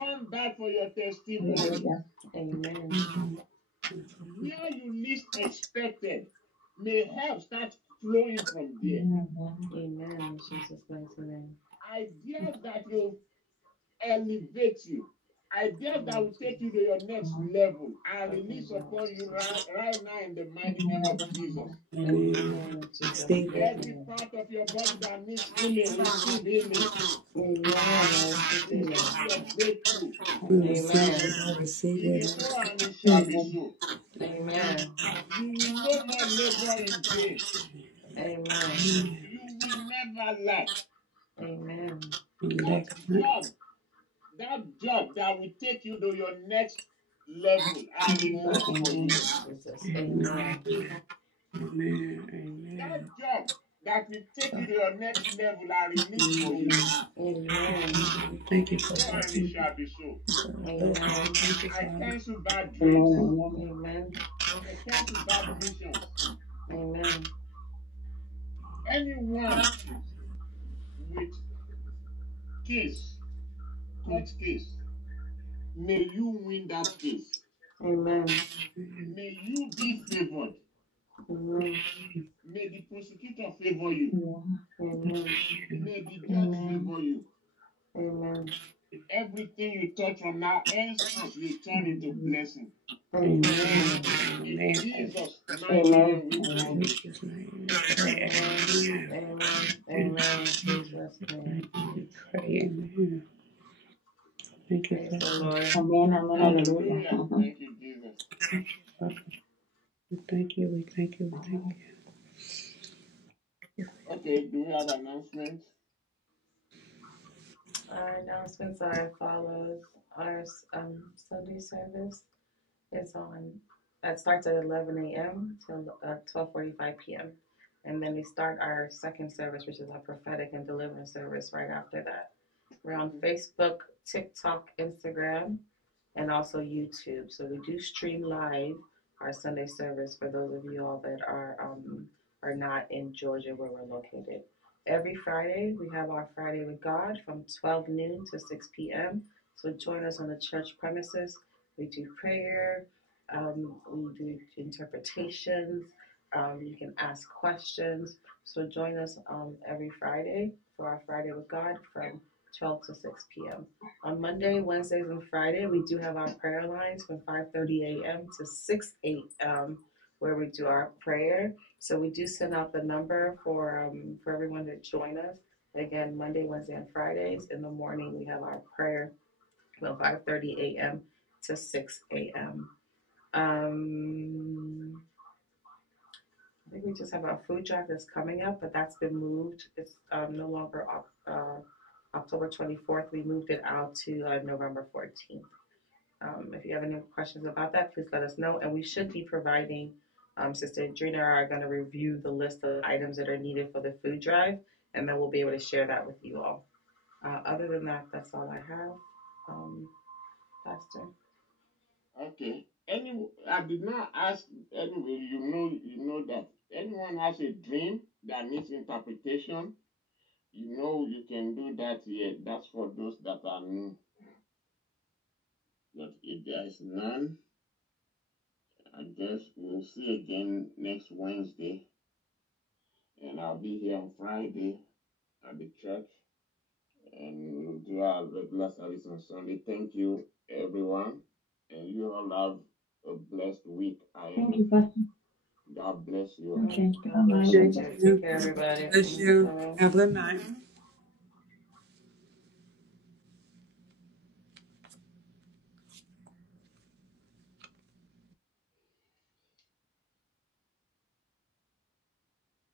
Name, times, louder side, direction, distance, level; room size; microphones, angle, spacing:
voice 1, 0.0-1.9 4.2-6.2 6.8-7.7 8.0-9.0 11.8-13.2 14.0-15.1 15.5-21.7 23.5-26.9 28.6-30.1 32.0-33.7 35.3-37.4 39.2-40.7 42.6-42.8 43.1-43.5 44.3-46.8 47.3-49.2 52.8-53.5 53.8-56.8 58.5-60.2 61.7-63.0 64.6-66.0 68.8-69.6 71.0-71.3 72.6-73.1 74.1-74.7 75.7-77.2 79.0-80.6 82.4-84.1 85.8-87.2 89.1-92.7 94.4-96.7 106.3-108.1 114.1-115.6 132.9-133.2 212.2-212.6 212.9-219.7 220.5-223.9 225.9-227.4 228.9-231.8 233.2-234.8 235.4-236.0 237.1-240.2 240.5-241.2 241.7-242.6 243.0-244.6 245.7-246.6, left 3 dB, 25° left, 1.0 m, -34 dB
voice 2, 1.4-2.0 8.8-9.7 17.2-17.5 20.6-21.7 30.4-30.8 33.0-33.5 48.1-49.2 56.2-56.8 59.3-59.5 62.8-63.6 84.1-84.6 86.2-86.9 91.7-92.3 95.7-96.8 105.7-107.5 111.3-111.7 162.0-162.1 163.8-163.9 244.4-245.1 246.6-247.7, left 2 dB, 45° left, 0.5 m, -26 dB
voice 3, 2.3-3.0 9.7-11.5 16.0-16.3 18.2-19.0 19.3-19.4 22.0-24.0 27.3-29.1 30.6-31.3 34.2-35.0 38.1-38.9 41.4-42.2 48.4-48.6 49.0-50.6 51.6-51.7 57.2-58.0 60.6-61.4 63.5-64.1 66.7-67.3 68.6-68.9 70.2-70.3 74.0-74.2 77.8-78.4 81.3-81.8 84.8-85.4 87.9-88.5 93.1-94.1 98.0-98.7 99.1-101.6 104.9-105.8 117.0-117.2 117.9-119.8 120.1-122.2 122.9-123.6 124.0-127.3 127.8-132.2 132.8-133.8 134.1-135.6 136.1-138.8 139.2-142.1 142.4-144.4 144.9-149.2 149.6-151.4 151.8-152.8 153.3-155.8 156.3-158.1 158.5-160.5 160.8-162.2 162.6-163.6 164.0-169.8 170.2-171.5 171.8-175.3 175.7-179.1 179.8-181.0 181.4-182.7 183.3-185.0 185.6-185.8 186.7-189.5 190.1-191.6 192.1-195.5 196.2-199.9 200.4-204.6 204.9-206.6 207.2-211.1 246.6-247.9 248.2-249.8, equal, 85° left, 1.6 m, -33 dB
voice 4, 2.9-3.4 3.8-4.0 4.4-4.5 10.2-10.7 12.4-12.5 19.4-19.6 21.0-21.1 21.9-22.7 23.0-23.8 24.8-24.9 25.4-26.4 26.7-27.2 27.6-32.6 33.1-33.2 33.8-35.9 36.2-38.2 38.5-39.3 39.6-39.9 40.7-40.8 42.4-42.8 43.1-43.3 47.6-47.7 48.0-48.1 48.5-49.5 49.8-51.0 51.5-53.1 54.5-54.7 56.2-57.1 57.5-59.4 60.3-62.1 64.1-65.7 66.2-66.3 67.0-67.2 69.5-70.0 76.8-76.9 78.3-79.2 81.6-82.2 85.1-85.9 88.5-88.6 91.0-91.2 93.2-95.6 96.5-101.0 101.4-103.2 104.7-105.8 106.2-106.6 108.4-109.4 110.1-112.0 112.4-112.9 113.8-113.9 117.5-117.6 247.5-248.5 248.9-249.5 249.8-250.6, right 4 dB, 55° right, 0.6 m, -29 dB
sound 1, 57.5-75.9, right 2 dB, 30° right, 0.9 m, -43 dB
3.3 x 3.0 x 2.2 m
head